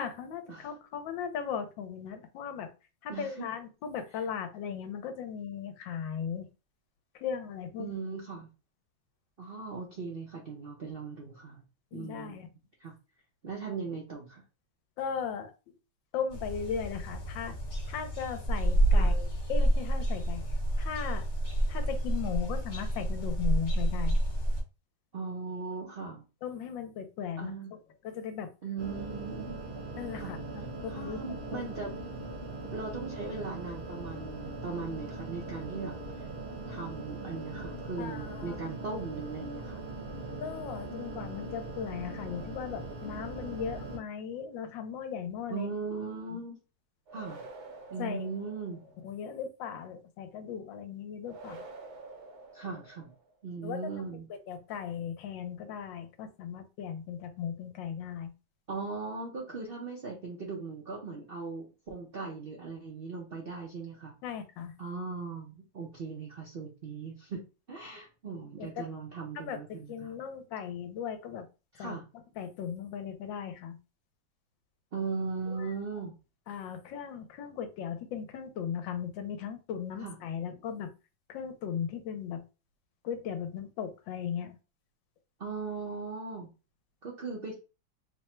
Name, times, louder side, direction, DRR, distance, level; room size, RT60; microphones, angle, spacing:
voice 1, 0.0-2.7 3.0-6.5 7.1-7.9 11.9-12.5 15.0-15.7 16.1-17.6 17.8-21.3 21.7-24.2 26.4-28.5 30.0-31.6 38.0-38.6 40.4-45.7 46.3-46.4 48.0-48.3 49.0-51.7 53.6-54.0 54.5-58.3 64.2-64.7 68.6-68.8 69.3-71.5 71.8-72.0 72.4-73.8 75.5-75.7 76.5-80.9 81.3-82.4 83.0-84.6, left 7 dB, 85° left, 8 dB, 1.4 m, -37 dB
voice 2, 3.1-3.5 7.8-8.5 9.4-11.6 11.9-12.4 12.8-12.9 13.4-14.4 18.9-19.1 25.1-26.2 27.4-27.7 28.6-29.6 30.1-30.3 30.9-32.0 32.7-36.0 36.7-39.8 45.5-46.6 47.1-47.5 47.9-48.8 52.5-53.1 53.4-54.3 58.7-64.1 64.8-70.1 71.7-72.0 74.9-76.1 80.0-80.2 85.4-86.5 87.0-87.5, right 4 dB, 65° right, -2 dB, 0.5 m, -38 dB
sound 1, 16.3-24.6, right 1 dB, 40° left, 0.7 m, -29 dB
sound 2, 28.8-44.0, right 2 dB, 45° right, 0.9 m, -40 dB
sound 3, 47.1-49.1 51.2-53.3, right 3 dB, 85° right, 1.6 m, -48 dB
3.6 x 2.1 x 4.2 m, 0.30 s
omnidirectional pair, 2.0 m